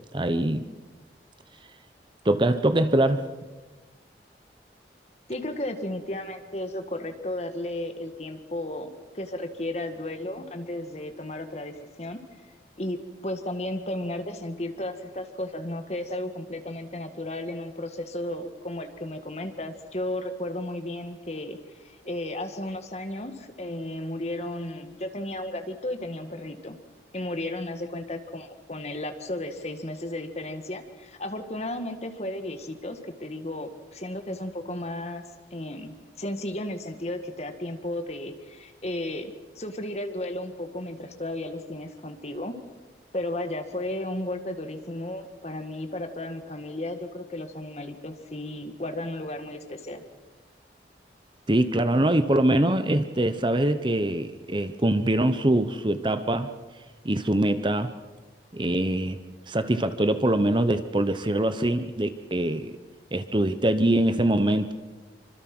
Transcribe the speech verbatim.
Ahí toca, toca esperar. Sí, creo que definitivamente es lo correcto darle el tiempo que se requiere al duelo antes de tomar otra decisión y pues también terminar de sentir todas estas cosas, ¿no? Que es algo completamente natural en un proceso como el que me comentas. Yo recuerdo muy bien que eh, hace unos años eh, murieron, yo tenía un gatito y tenía un perrito y murieron, haz de cuenta, como con el lapso de seis meses de diferencia. Afortunadamente fue de viejitos, que te digo, siendo que es un poco más eh, sencillo en el sentido de que te da tiempo de eh, sufrir el duelo un poco mientras todavía los tienes contigo. Pero vaya, fue un golpe durísimo para mí y para toda mi familia. Yo creo que los animalitos sí guardan un lugar muy especial. Sí, claro, ¿no? Y por lo menos este, sabes de que eh, cumplieron su, su etapa y su meta eh, satisfactoria, por lo menos de- por decirlo así, de que estuviste allí en ese momento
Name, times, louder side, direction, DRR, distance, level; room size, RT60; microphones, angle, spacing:
voice 1, 0.1-0.6 2.2-3.3 51.5-56.5 57.0-57.9 58.5-59.2 59.5-62.7 63.1-64.7, right 1 dB, 25° right, 10 dB, 0.9 m, -23 dB
voice 2, 5.3-12.2 12.8-26.8 27.1-35.2 35.5-42.6 43.1-50.0, left 1 dB, 35° left, 7 dB, 1.8 m, -34 dB
26.5 x 25.0 x 6.2 m, 1.2 s
head